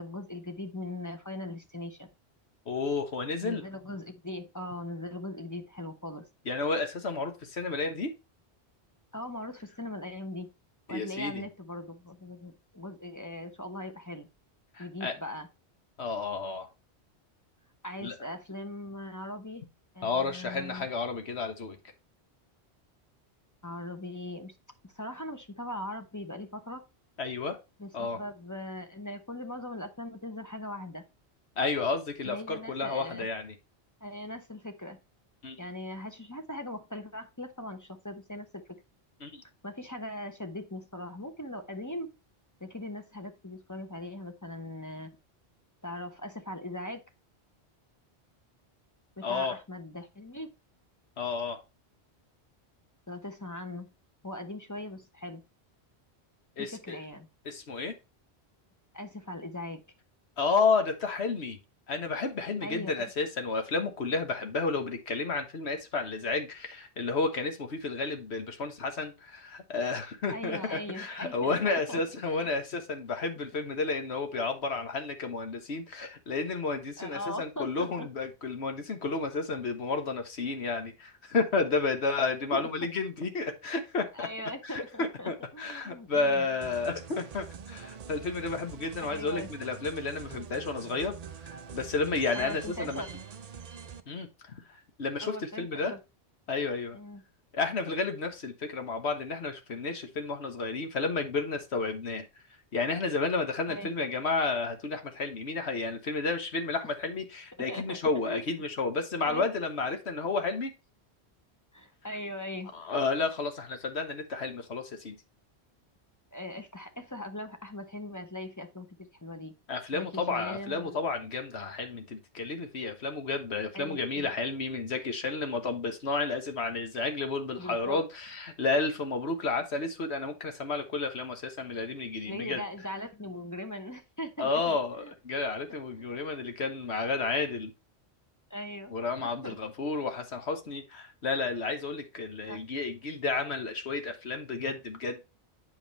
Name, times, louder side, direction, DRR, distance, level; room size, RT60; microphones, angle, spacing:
voice 1, 0.0-2.1 3.4-6.2 9.1-10.5 10.9-14.3 14.8-15.5 17.8-19.6 19.9-20.9 23.6-24.5 24.8-26.8 27.8-31.0 32.2-33.3 34.0-35.0 35.6-38.8 39.6-42.1 42.6-45.2 45.8-47.0 49.2-50.5 53.1-53.9 54.2-55.4 56.6-57.3 58.9-59.8 62.6-63.1 70.3-72.0 72.2-72.5 77.0-78.1 82.5-82.7 84.1-86.5 89.0-89.5 92.3-93.1 95.2-96.0 96.9-97.2 103.7-103.9 106.8-106.9 107.7-108.0 108.2-108.7 109.2-109.5 111.7-112.7 116.3-119.6 119.9-121.0 123.7-124.3 127.6-128.0 132.2-135.1 135.9-136.1 138.5-138.9 139.2-139.6 142.5-142.6, left 1 dB, 20° left, 6 dB, 0.8 m, -40 dB
voice 2, 2.7-3.6 6.5-8.1 10.9-11.5 14.7-15.1 16.0-16.7 18.0-18.1 20.0-21.8 27.2-27.6 27.9-28.2 31.6-33.5 35.4-35.6 39.2-39.4 49.2-49.6 51.2-51.6 56.6-57.0 57.4-57.9 60.4-61.6 61.9-84.3 84.6-91.2 91.4-93.0 94.1-94.3 95.0-95.9 96.5-97.0 97.5-102.3 102.7-110.7 112.7-115.2 119.7-132.6 134.4-137.7 138.9-145.3, left 4 dB, 70° left, 6 dB, 1.6 m, -31 dB
sound 1, 86.6-94.0, right 7 dB, 45° right, 0.6 m, -44 dB
8.0 x 5.5 x 3.1 m, 0.26 s
omnidirectional pair, 1.1 m